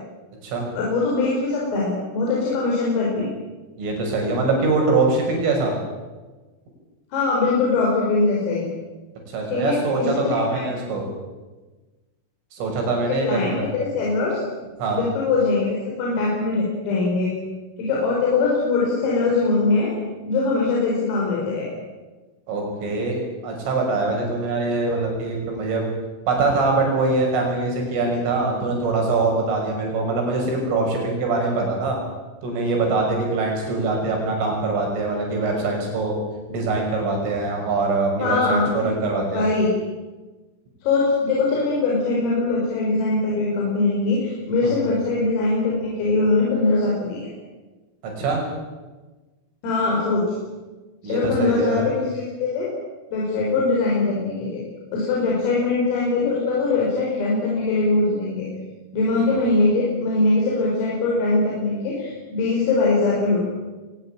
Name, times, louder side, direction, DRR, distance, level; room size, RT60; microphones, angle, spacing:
voice 1, 0.8-3.3 7.1-8.7 9.5-10.2 10.5-10.7 13.0-13.5 13.9-14.4 14.9-17.3 17.8-19.9 20.3-21.7 38.2-38.9 39.3-39.8 40.8-47.3 49.6-50.2 51.0-52.7 53.1-54.6 54.9-58.5 58.9-63.4, left 3 dB, 90° left, -4 dB, 7.5 m, -22 dB
voice 2, 3.8-5.8 9.3-11.0 12.5-13.7 14.8-15.0 22.5-25.8 26.3-32.0 32.4-36.1 36.5-39.5 44.6-44.8 48.2-48.4 51.0-51.8 59.2-59.3, right 3 dB, 75° right, 1 dB, 8.7 m, -23 dB
22.5 x 20.5 x 9.0 m, 1.2 s
omnidirectional pair, 5.8 m